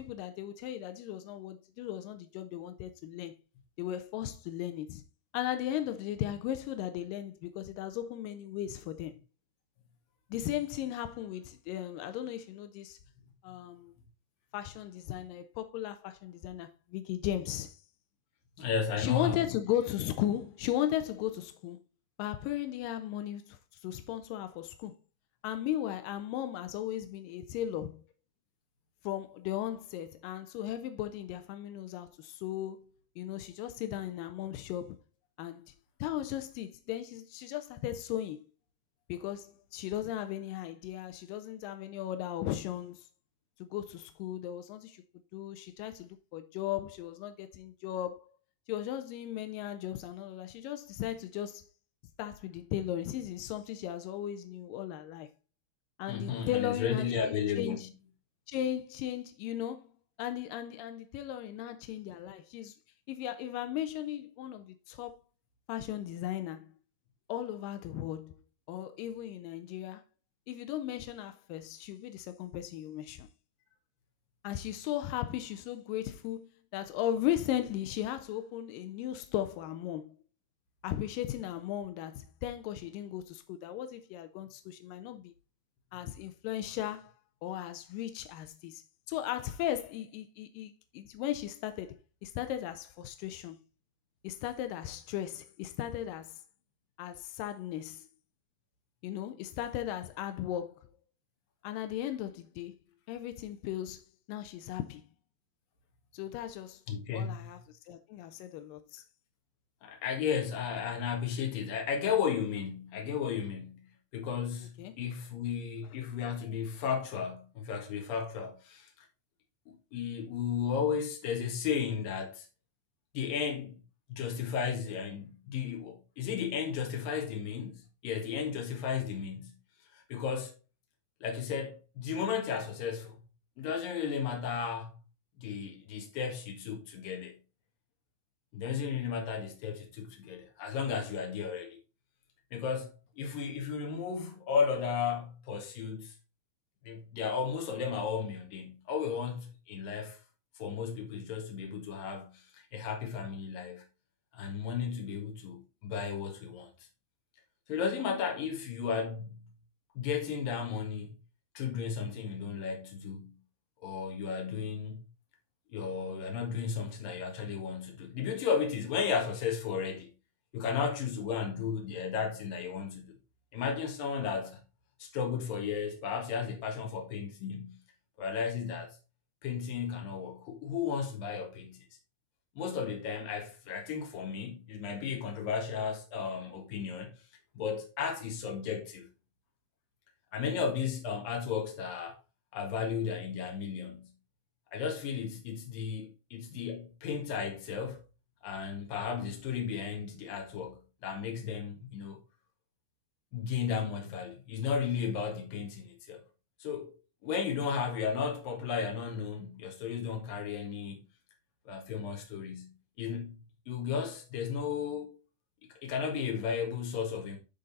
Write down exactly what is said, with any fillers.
people that they will tell you that this was not what this was not the job they wanted to learn. They were forced to learn it. And at the end of the day, they are grateful that they learned it because it has opened many ways for them. The same thing happened with um, I don't know if you know this um fashion designer, a popular fashion designer, Vicky James. Yes, I She know wanted her. to go to school. She wanted to go to school, but her parents didn't have money to, to sponsor her for school. And meanwhile, her mom has always been a tailor from the onset, and so everybody in their family knows how to sew. You know, she just sit down in her mom's shop, and that was just it. Then she she just started sewing because she doesn't have any idea. She doesn't have any other options to go to school. There was nothing she could do. She tried to look for job. She was not getting job. She was just doing many hard jobs and all of that. She just decided to just start with the tailoring since it's something she has always knew all her life. And the Hmm. And it's tailoring readily actually available. changed, change, change, you know, and the and the, and the tailoring now changed her life. She's if you are if I'm mentioning one of the top fashion designer all over the world or even in Nigeria, if you don't mention her first, she'll be the second person you mention. And she's so happy, she's so grateful that of recently she had to open a new store for her mom, appreciating her mom that thank God she didn't go to school. That what if she had gone to school, she might not be as influential or as rich as this. So at first, it, it, it, it, it, when she started, it started as frustration, it started as stress, it started as as sadness, you know, it started as hard work. And at the end of the day, everything feels now she's happy. So that's just all I Okay. have to say. I think I've said a lot. I, I guess I, and I appreciate it. I, I get what you mean. I get what you mean. Because Okay. if we if we are to be factual, if we are to be factual, we, we will always there's a saying that the end justifies the end. The is it the end justifies the means? Yes, the end justifies the means. Because like you said, the moment you are successful, it doesn't really matter the the steps you took to get there. It doesn't really matter the steps you took to get there, as long as you are there already. Because if we if you remove all other pursuits, they, they are all, most of them are all mundane. All we want in life for most people is just to be able to have a happy family life and money to be able to buy what we want. So it doesn't matter if you are getting that money through doing something you don't like to do, or you are doing you're you're not doing something that you actually want to do. The beauty of it is when you are successful already, you can now choose to go and do the that thing that you want to do. Imagine someone that struggled for years, perhaps he has a passion for painting, realizes that painting cannot work. Who, who wants to buy your paintings? Most of the time, I, f- I think for me, it might be a controversial um, opinion, but art is subjective. And many of these um, artworks that are, are valued are in their millions. I just feel it's it's the it's the painter itself and perhaps the story behind the artwork that makes them, you know, gain that much value. It's not really about the painting itself. So when you don't have, you're not popular, you're not known, your stories don't carry any uh, famous stories. You you just there's no it, it cannot be a viable source of income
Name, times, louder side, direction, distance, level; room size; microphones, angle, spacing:
voice 1, 0.0-3.3 3.8-5.0 5.3-9.2 10.3-13.0 13.4-13.9 14.5-17.8 19.0-21.8 22.2-25.0 25.4-28.0 29.0-35.0 35.4-35.7 36.0-38.4 39.1-43.1 43.6-45.0 45.3-48.3 48.7-51.6 52.2-55.3 56.0-57.9 58.5-59.9 60.2-62.8 63.1-65.2 65.7-66.7 67.3-68.4 68.7-70.0 70.5-73.3 74.4-80.2 80.8-85.3 85.9-87.1 87.4-88.8 89.1-93.6 94.2-96.4 97.0-98.1 99.0-100.9 101.6-102.8 103.1-105.0 106.1-106.8 107.1-107.6 107.9-109.0 114.8-114.9, left 12 dB, 80° left, 2.0 m, -36 dB
voice 2, 18.6-19.5 56.1-57.9 85.9-86.0 106.9-107.6 109.8-119.1 119.7-122.5 123.1-123.8 124.1-129.6 129.9-130.5 131.2-133.2 133.6-135.0 135.4-137.4 138.5-141.8 142.5-146.1 146.8-150.2 150.6-153.9 154.3-156.7 157.7-159.5 160.0-161.2 161.5-163.4 163.8-165.1 165.7-170.1 170.5-173.0 173.5-174.6 175.0-177.8 178.2-179.0 179.4-181.8 182.6-187.2 187.5-189.1 190.3-192.2 192.5-194.1 194.7-198.0 198.4-202.2 203.3-206.2 206.6-206.9 207.2-211.1 211.7-215.2 215.8-217.4, left 7 dB, 65° left, 3.2 m, -34 dB
11.0 x 3.8 x 4.0 m
omnidirectional pair, 4.5 m